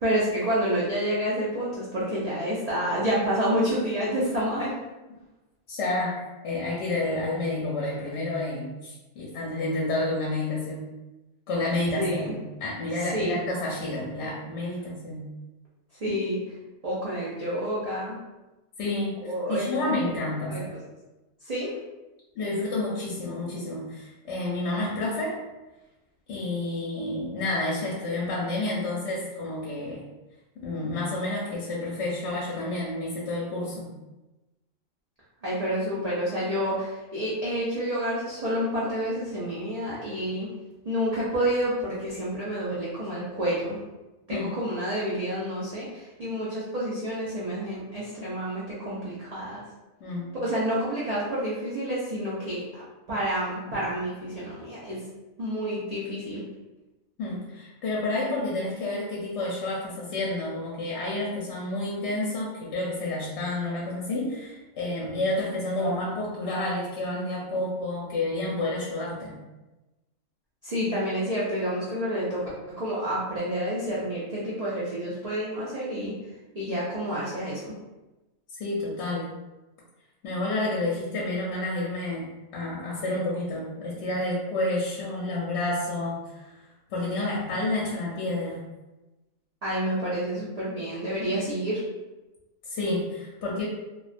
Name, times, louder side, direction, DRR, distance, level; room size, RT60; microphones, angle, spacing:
voice 1, 0.0-4.7 12.0-12.3 13.0-13.4 16.0-16.4 16.8-18.2 19.2-19.9 20.5-20.6 21.4-21.7 35.4-40.5 40.8-43.8 44.3-49.6 50.3-55.0 55.4-56.4 70.6-72.4 72.8-76.1 76.5-77.7 89.6-91.8, equal, 70° right, -8 dB, 0.3 m, -29 dB
voice 2, 5.7-10.9 11.5-15.3 16.1-16.2 18.8-20.7 22.3-25.4 26.3-30.0 30.6-33.9 44.3-44.5 50.0-50.3 57.2-69.4 78.5-79.3 80.2-86.5 86.9-88.6 92.6-93.7, left 2 dB, 65° left, -4 dB, 0.8 m, -30 dB
2.3 x 2.2 x 2.4 m, 1.1 s
omnidirectional pair, 1.4 m